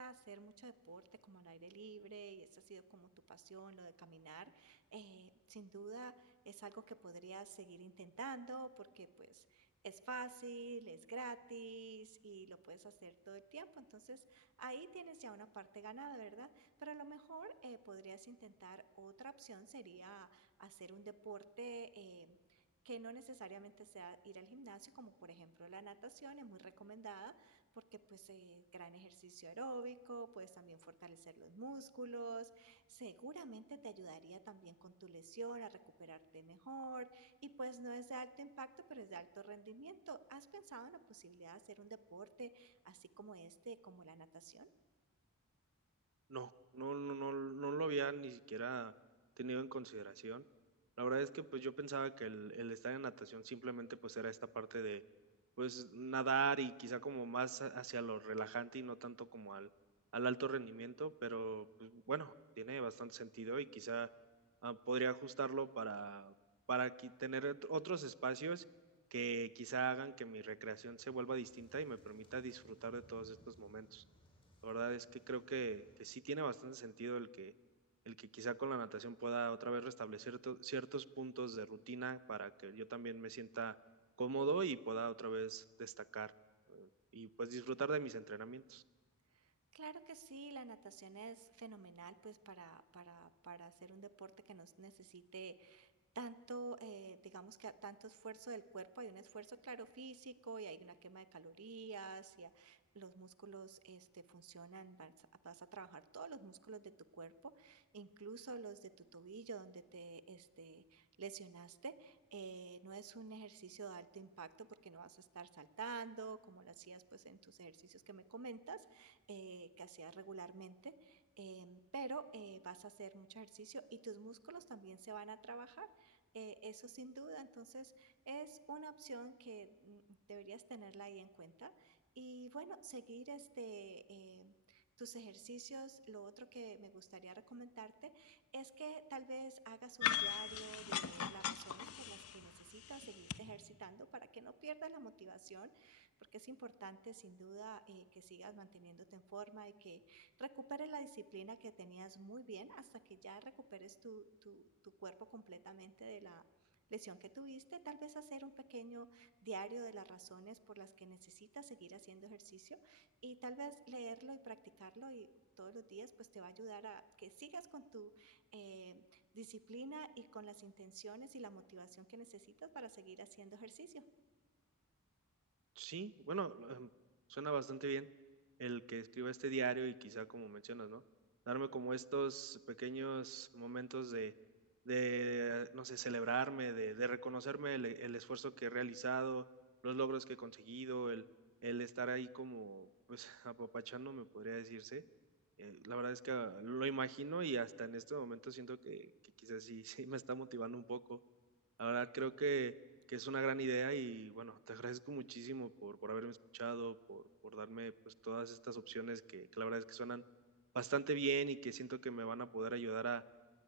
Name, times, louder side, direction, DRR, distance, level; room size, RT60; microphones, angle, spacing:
voice 1, 0.0-22.4 22.8-44.7 89.7-95.9 96.1-154.6 155.0-156.4 156.9-165.3 165.6-174.0, right 4 dB, 85° right, 13 dB, 1.0 m, -50 dB
voice 2, 46.3-48.9 49.4-50.4 51.0-55.0 55.6-59.7 60.1-64.1 64.6-66.3 66.7-68.6 69.1-74.0 74.6-77.5 78.1-83.7 84.2-86.3 86.7-88.8 175.8-176.9 177.3-178.1 178.6-181.0 181.5-184.3 184.9-189.4 189.8-191.2 191.6-195.0 195.6-199.1 199.4-201.2 201.8-202.7 203.1-210.2 210.7-213.2, right 4 dB, 65° right, 17 dB, 0.7 m, -40 dB
sound 1, 70.7-76.0, left 1 dB, 25° left, 4.7 m, -67 dB
sound 2, 140.0-143.4, left 9 dB, 80° left, 0.9 m, -40 dB
29.0 x 17.0 x 9.6 m, 1.3 s
head